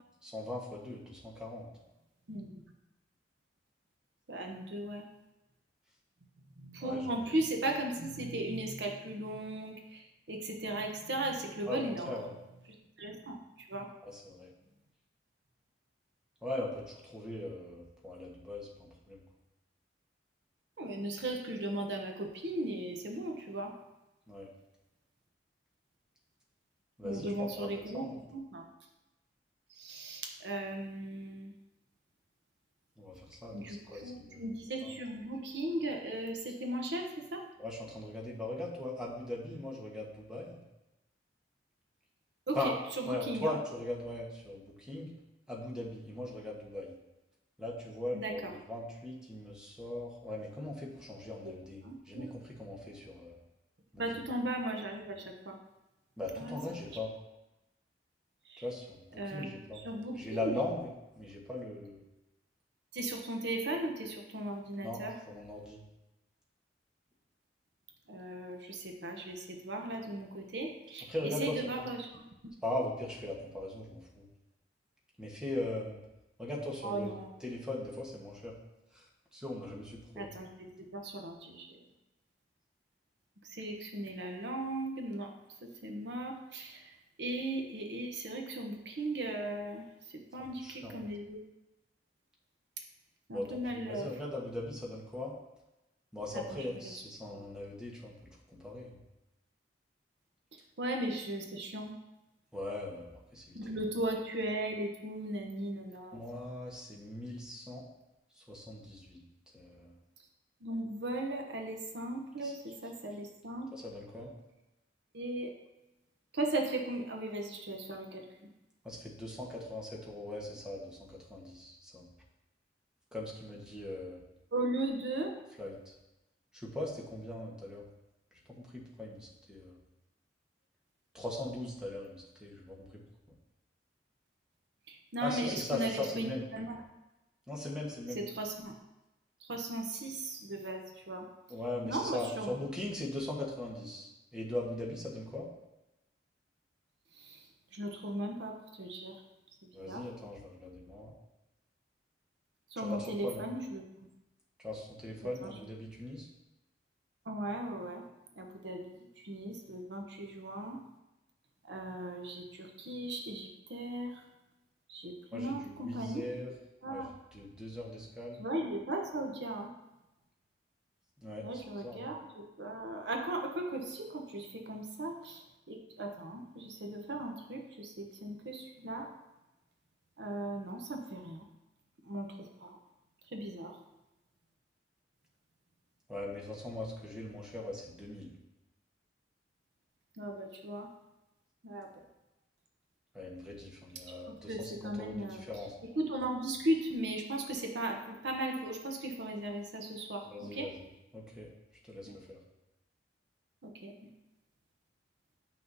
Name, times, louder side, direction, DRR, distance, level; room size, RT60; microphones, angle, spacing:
voice 1, 0.2-1.7 6.8-7.1 11.7-11.8 12.0-12.3 14.1-14.5 16.4-19.2 24.3-24.5 27.0-27.7 27.9-28.2 33.0-34.5 34.8-34.9 37.6-40.6 42.5-42.7 43.0-45.1 45.5-46.9 47.6-53.4 53.9-54.2 56.2-57.1 58.6-59.8 60.1-60.8 61.2-62.0 64.8-65.8 71.1-71.7 72.6-74.2 75.2-76.0 76.4-77.1 77.4-78.5 78.9-79.0 79.3-80.3 90.6-91.0 93.3-95.3 96.1-98.1 98.6-98.9 102.5-103.6 106.1-107.8 108.5-109.2 109.5-109.9 112.4-112.5 113.7-114.3 118.8-122.1 123.1-124.2 125.6-125.8 126.5-127.8 128.5-129.8 131.1-132.8 135.2-136.4 137.5-138.2 141.5-145.5 149.7-151.1 152.8-153.5 154.6-156.3 165.3-166.5 166.9-167.0 167.3-168.4 171.2-171.5 171.8-172.0 186.1-188.3 193.1-194.7 195.0-195.7 200.2-200.8 201.1-201.5 201.9-202.4, left 1 dB, 5° right, -3 dB, 1.2 m, -40 dB
voice 2, 4.3-5.0 6.6-12.1 13.0-13.9 20.8-23.7 27.0-28.1 28.3-28.7 29.8-31.5 33.5-37.4 42.5-43.5 48.1-48.5 51.4-51.5 51.8-52.3 54.0-55.6 56.4-56.8 58.5-58.6 59.2-60.6 62.9-65.1 68.1-72.2 76.8-77.3 80.1-81.8 83.5-85.3 85.6-86.9 87.2-89.8 90.3-91.4 93.3-94.1 96.3-96.7 96.9-97.0 100.8-101.9 103.5-106.2 110.6-113.7 115.1-115.5 116.3-118.2 124.5-125.3 134.9-136.8 138.1-138.7 139.5-141.2 141.8-142.5 147.2-147.4 147.7-149.2 149.9-150.0 152.7-154.1 155.4-155.5 157.3-158.0 158.4-160.8 161.7-164.2 164.9-166.4 166.8-167.1 168.4-169.7 171.4-179.1 180.2-181.5 182.0-182.3 182.6-182.8 183.3-183.8 190.2-190.9 191.6-191.9 194.5-195.4 196.0-200.7 202.1-202.2 203.6-204.1, right 1 dB, 70° right, 3 dB, 0.8 m, -37 dB
9.2 x 5.9 x 2.7 m, 0.95 s
head